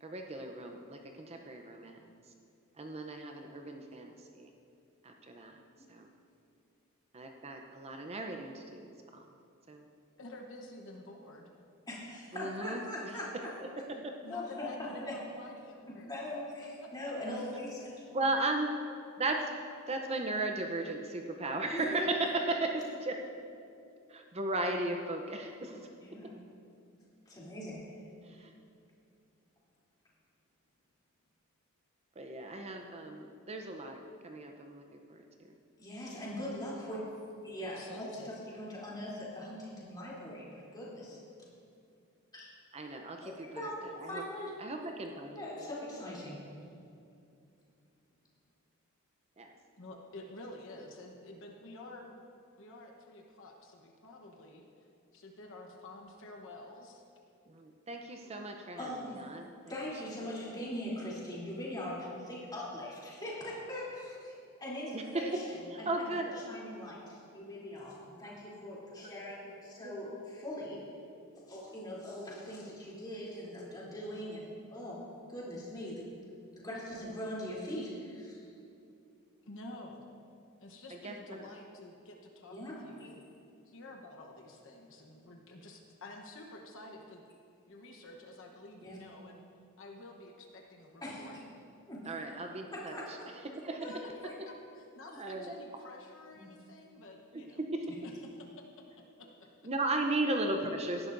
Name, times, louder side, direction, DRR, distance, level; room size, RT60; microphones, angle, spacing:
voice 1, 0.0-2.3 2.8-4.5 5.0-5.6 5.9-6.1 7.1-8.8 9.1-9.3 9.7-9.9 12.3-13.2 13.8-14.2 18.1-18.7 19.2-19.6 19.9-23.3 24.1-25.9 28.2-28.5 32.2-35.6 42.7-44.2 44.6-45.4 49.4-49.6 57.4-59.5 60.2-60.3 64.9-65.4 65.7-66.4 69.8-70.2 80.9-81.5 92.1-93.2 93.6-94.1 95.2-95.5 97.3-97.9 99.6-101.1, right 2 dB, 30° right, 3 dB, 0.6 m, -36 dB
voice 2, 10.2-11.5 13.9-16.5 16.8-16.9 37.6-38.3 49.8-52.2 52.6-54.6 55.1-57.0 79.4-80.0 80.6-83.2 83.6-87.3 87.7-89.4 89.8-91.4 94.2-97.6 99.2-99.3, left 2 dB, 65° left, 1 dB, 1.0 m, -50 dB
voice 3, 11.9-13.3 14.3-14.7 15.0-15.1 16.1-18.0 21.7-22.2 26.0-26.3 27.2-27.8 35.8-37.0 37.4-41.2 42.3-42.5 43.2-44.5 45.4-46.4 58.8-59.3 59.7-64.3 64.6-70.8 71.5-75.0 75.3-76.3 76.6-78.5 82.5-82.8 88.8-89.0 91.0-91.3 91.9-92.0 92.7-93.0 93.8-94.0 96.3-96.5, left 1 dB, 20° left, -7 dB, 3.1 m, -41 dB
18.0 x 11.0 x 2.6 m, 2.5 s
head